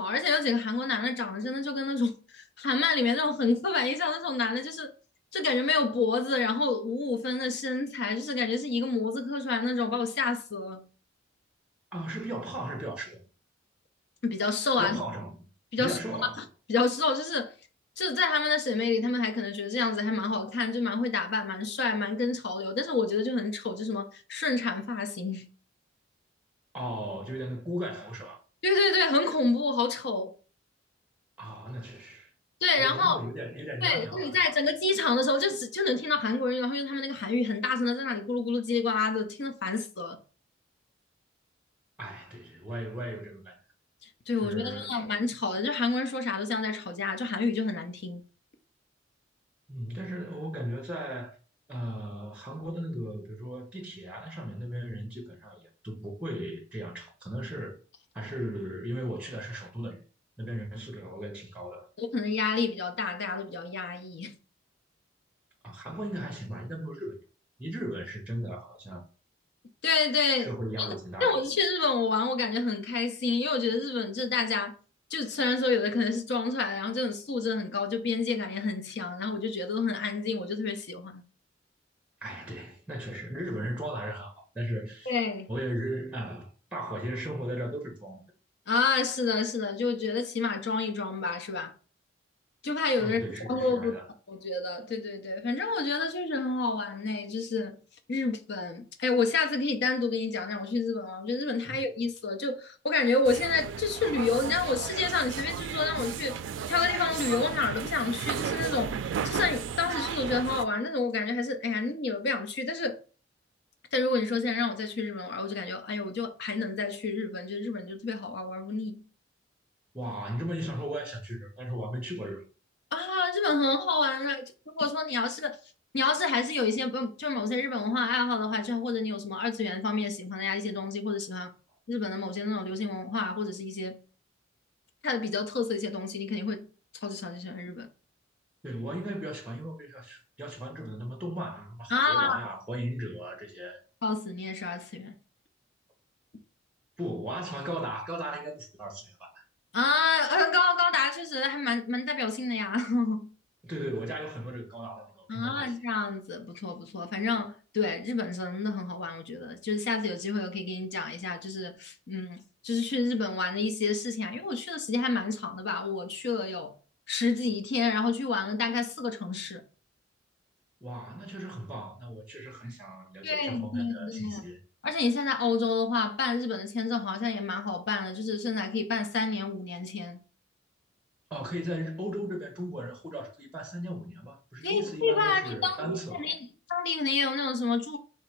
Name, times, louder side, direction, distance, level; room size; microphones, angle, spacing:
voice 1, 0.0-4.9 5.3-10.9 14.2-15.0 15.7-16.0 16.7-17.5 18.0-25.5 28.6-30.3 32.6-33.3 33.8-40.2 44.3-48.2 62.0-64.4 69.8-70.5 70.8-70.9 71.2-74.8 75.1-81.2 85.1-85.5 88.7-91.7 92.6-93.2 93.5-93.9 94.3-97.8 98.1-106.4 106.7-109.0 109.2-113.0 113.9-119.0 122.9-124.4 124.8-125.6 125.9-131.5 131.9-134.0 135.0-136.7 137.0-137.9 141.9-142.4 144.0-145.1 149.7-153.3 155.3-166.7 167.1-169.6 173.2-174.4 174.8-180.2 184.6-186.4 186.7-188.0, left 4 dB, 65° left, 0.6 m, -29 dB
voice 2, 11.9-13.2 14.8-15.4 15.8-16.4 26.7-28.4 31.4-32.3 32.8-34.3 42.0-43.6 44.4-45.0 49.7-51.4 51.7-57.8 58.1-60.0 60.4-61.9 65.6-67.2 67.6-69.0 70.4-71.4 82.2-85.1 85.5-88.3 93.0-94.1 101.6-101.8 119.9-122.5 138.6-143.8 147.0-149.4 153.6-155.7 170.8-174.6 181.3-186.3, equal, 5° right, 0.7 m, -37 dB
sound 1, 103.2-110.6, right 7 dB, 75° right, 0.3 m, -34 dB
3.4 x 3.0 x 4.5 m
head